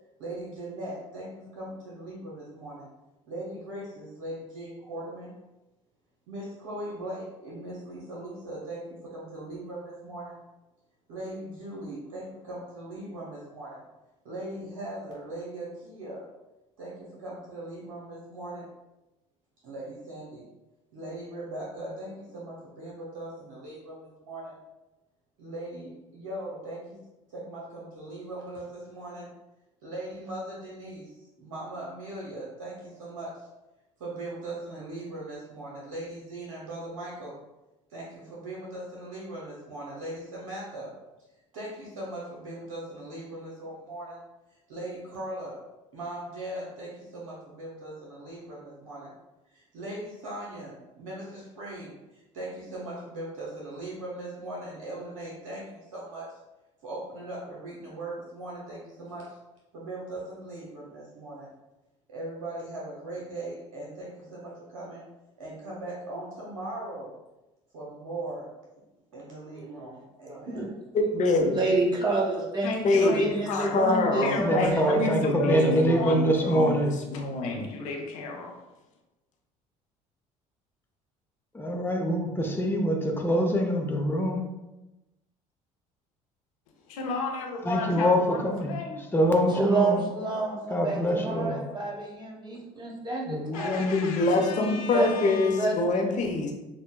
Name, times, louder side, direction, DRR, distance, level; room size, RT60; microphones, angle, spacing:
voice 1, 0.2-2.9 3.3-5.3 6.3-10.4 11.1-13.8 14.2-16.2 16.8-18.7 19.6-20.5 20.9-24.5 25.4-27.0 27.3-29.3 29.8-33.5 34.0-37.4 37.9-40.9 41.5-44.2 44.7-45.6 45.9-49.1 49.5-56.4 56.8-59.4 59.7-61.5 62.1-65.0 65.4-67.1 67.7-68.5 69.1-70.7 90.2-90.8 91.1-91.4 92.7-93.0, right 1 dB, 80° right, -5 dB, 0.8 m, -39 dB
voice 2, 70.3-70.6 71.5-74.9 89.5-93.3 93.5-93.8 94.9-96.1, right 3 dB, 25° right, -3 dB, 1.3 m, -29 dB
voice 3, 70.9-71.6 72.8-77.7 93.3-96.5, left 2 dB, 45° left, 2 dB, 0.7 m, -26 dB
voice 4, 72.6-73.8 74.2-76.2 77.1-78.5 86.8-89.0 93.5-95.6, left 3 dB, 80° left, 1 dB, 0.7 m, -34 dB
voice 5, 74.4-77.0 81.5-84.4 87.6-88.7 89.1-90.0 90.7-91.8, equal, 10° left, 2 dB, 0.7 m, -24 dB
6.0 x 2.1 x 2.3 m, 1.0 s
hypercardioid pair, 65°, 18 cm